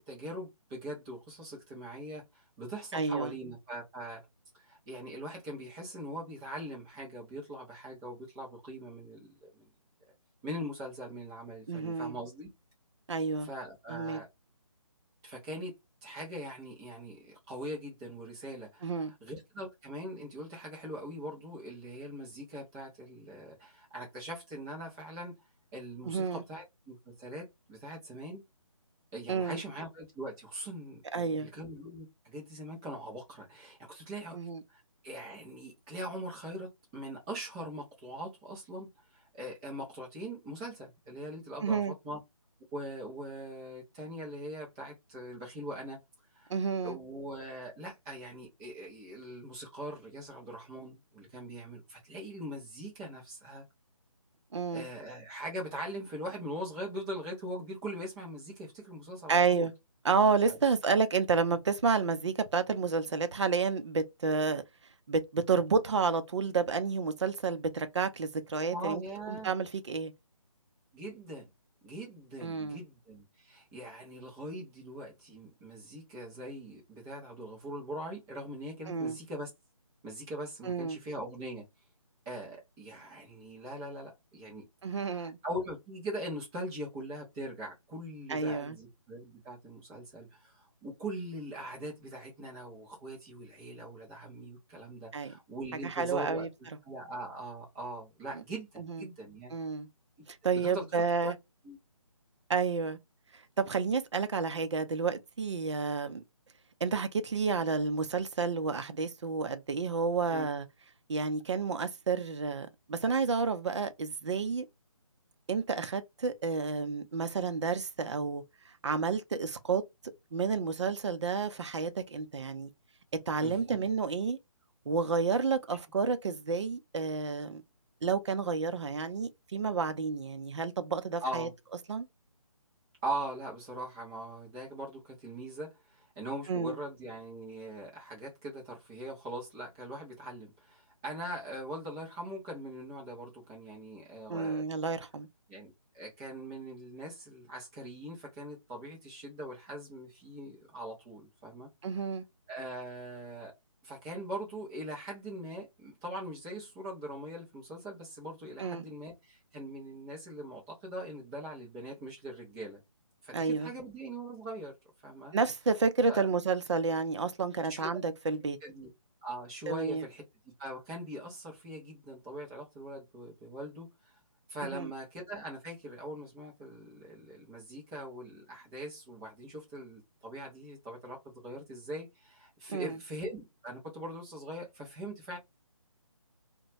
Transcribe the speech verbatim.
تجارب بجد وقصص اجتماعية بتحصل أيوه. حوالينا، ف ف يعني الواحد كان بيحس إن هو بيتعلّم حاجة، بيطلع بحاجة وبيطلع بقيمة من ال من ال من المسلسل، من العمل الفني، فاهمة اهم. قصدي؟ ف أيوه، فاهماك. آآ فكانت حاجة يعني يعني قوية جدًا ورسالة. اهم. غير كده كمان أنتِ قُلتِ حاجة حلوة أوي برضه، اللي هي المزيكا بتاعة ال أنا اكتشفت إن أنا فعلًا الموسيقى اهم. بتاعة المسلسلات بتاعة زمان يعني إمم. عايشة معايا لغاية دلوقتي، وخصوصًا اللي أيوه. كانوا بيقولوا الحاجات دي زمان كانوا عباقرة، يعني كنت تلاقي اهم. يعني تلاقي عمر خيرت من أشهر مقطوعاته أصلًا آآ مقطوعتين مسلسل، اللي هي ليلة القبض على اهم. فاطمة و والتانية اللي هي بتاعة البخيل وأنا، اهم. ولأ يعني آآ الموسيقار ياسر عبدالرحمن واللي كان بيعمل فتلاقي المزيكا نفسها إمم. آآ حاجة بتعلّم في الواحد من وهو صغير بيفضل لغاية وهو كبير كل ما يسمع المزيكا يفتكر المسلسل على طول. أيوه، آه لسه هاسألك أنت لمّا بتسمع المزيكا بتاعة المسلسلات حاليًا بت بت بتربطها على طول ده بأنهي مسلسل، بترجّعك لذكريات، يعني آه، ممكن تكون ياه! بتعمل فيك إيه؟ جدًا، جدًا، إمم. جدًا، يعني لغاية دلوقتي مزيكا زي بتاعة عبد الغفور البرعي رغم إن هي كانت إمم. مزيكا بس، مزيكا بس ما كانش إمم. فيها أغنية، آآ يعني لا، لا، لا، لأ، يعني اهم. أول ما بتيجي كده النوستالجيا كلّها بترجع، كل بقى أيوه. الذكريات بتاعة المسلسل وكل القعدات بتاعتنا أنا وأخواتي والعيلة وولاد عمي والكلام ده، أيوه، حاجة حلوة والانتظار أوي وقت بصراحة. الحلقة آه، آه، لأ إمم، جدًا، اهم، جدًا يعني، إمم، بتفضل طيب تحُط جواك إمم. أيوه، طب خلّيني أسألك على حاجة، دلوقتي آمم أنت حكيت لي على المسلسل وأحداثه وقد إيه هو إمم. يعني كان مؤثّر، بس أنا عايزة أعرف بقى إزاي أنت أخدت آمم مثلًا درس أو عملت إسقاط من المسلسل ده في حياتك أنت، يعني اتعلّمت اهم. منّه إيه وغيّر لك أفكارك إزاي آآ لو كان غيّرها يعني فيما بعدين يعني، هل طبّقت ده في آه. حياتك أصلًا؟ آه، لأ بصراحة ما هو ده برضه كانت الميزة، إن هو مش إمم. مجرّد يعني حاجات كده ترفيهية وخلاص، لأ كان الواحد بيتعلّم. أنا آآ والدي الله يرحمه كان من النوع ده برضه، كان يعني آآ و إمم، الله يرحمه. يعني كان من الناس العسكريين، فكانت طبيعة الشدة والحزم فيه على طول، فاهمة؟ اهم. آآ فكان برضه إلى حدٍ ما طبعًا مش زي الصورة الدرامية اللي في المسلسل، بس برضه إلى إمم. حدٍ ما كان من الناس اللي معتقدة إن الدلع للبنات مش للرجالة، فدي كانت حاجة أيوه. بتضايقني وأنا صغير، فاهمة؟ نفس فكرة ف المسلسل يعني أصلًا كانت شوية عندك في في البيت. الحتة دي، آه، شوية في تمام. الحتة دي، فكان بيأثّر فيّا جدًا طبيعة علاقة الولد ب بوالده، اهم. فلمّا كده أنا فاكر أول ما سمعت ال ال المزيكا والأحداث وبعدين شُفت الطبيعة دي، طبيعة العلاقة اتغيّرت إزاي، ف إمم. فهمت، أنا كنت برضه لسه صغير، ففهمت فعلًا.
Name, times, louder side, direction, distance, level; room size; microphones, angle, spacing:
voice 1, 0.0-4.2 4.5-9.7 10.4-12.5 13.4-14.3 15.2-18.9 19.2-25.4 25.7-28.4 29.1-34.4 34.7-42.2 42.7-46.0 46.4-46.5 46.8-53.6 54.7-59.7 60.5-60.6 68.7-69.5 70.9-71.5 71.8-79.5 80.0-81.7 82.3-96.5 96.9-99.5 100.6-100.8 101.2-101.3 101.6-101.8 110.3-110.5 123.4-123.9 131.2-131.5 133.0-144.6 145.5-151.7 152.5-153.5 153.8-162.8 163.2-164.7 165.0-165.3 166.1-166.3 167.7-167.9 168.6-168.9 169.2-170.2 170.6-173.9 174.5-185.4, right 1 dB, 5° right, 0.4 m, -42 dB
voice 2, 2.9-3.3 11.7-12.2 13.1-13.5 13.9-14.2 18.8-19.1 26.0-26.4 29.3-29.6 31.1-31.5 34.3-34.6 41.6-41.9 46.5-47.0 54.5-54.9 59.3-59.7 60.0-64.6 65.1-69.0 69.3-70.1 72.4-72.8 78.9-79.2 80.6-81.0 84.8-85.4 88.3-88.8 95.1-95.3 95.8-96.5 98.8-99.0 99.5-99.9 100.3-101.4 102.5-103.0 103.3-106.2 106.8-110.7 111.1-114.6 115.5-118.4 118.8-119.8 120.3-122.7 123.3-124.4 124.9-127.6 128.0-131.5 131.9-132.1 136.5-136.8 144.3-145.3 151.8-152.2 158.6-158.8 163.3-163.7 165.3-168.6 169.7-170.1 174.6-174.9 182.7-183.0, right 5 dB, 55° right, 0.5 m, -30 dB
2.9 x 2.2 x 2.5 m
figure-of-eight pair, 150°, 18 cm